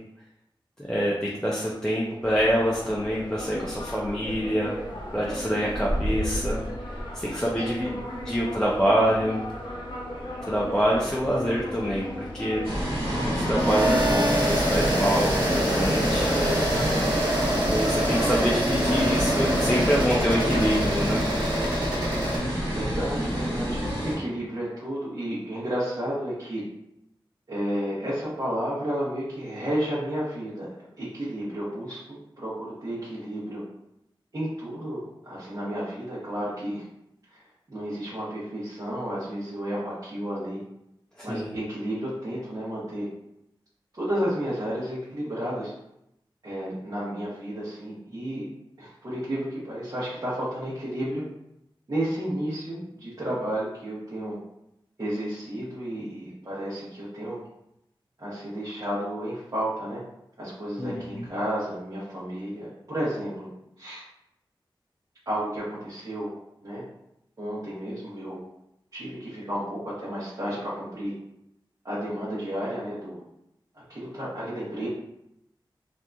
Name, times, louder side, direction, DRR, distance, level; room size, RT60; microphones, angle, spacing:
voice 1, 0.9-4.8 5.1-6.6 7.1-8.0 8.2-9.4 10.5-12.6 13.2-16.4 17.7-21.2 41.3-41.6 60.8-61.2, equal, 5° left, -6 dB, 0.4 m, -26 dB
sound 1, 2.2-20.7, equal, 60° left, 0.8 m, -34 dB
voice 2, 7.5-8.0 22.7-26.6 27.5-30.7 31.0-33.6 34.3-36.8 37.3-40.6 41.2-43.1 43.9-45.7 46.4-48.5 48.8-51.2 51.9-54.4 55.0-57.4 58.2-60.0 60.4-63.5 63.8-64.0 65.3-66.8 67.4-68.4 68.9-71.1 71.8-73.2 73.7-74.9, equal, 45° right, -10 dB, 0.9 m, -32 dB
sound 2, 12.6-24.1, equal, 80° right, 1.1 m, -28 dB
sound 3, 13.6-22.4, right 1 dB, 65° right, 1.2 m, -26 dB
2.8 x 2.4 x 2.2 m, 0.82 s
wide cardioid pair, 70°, 9 cm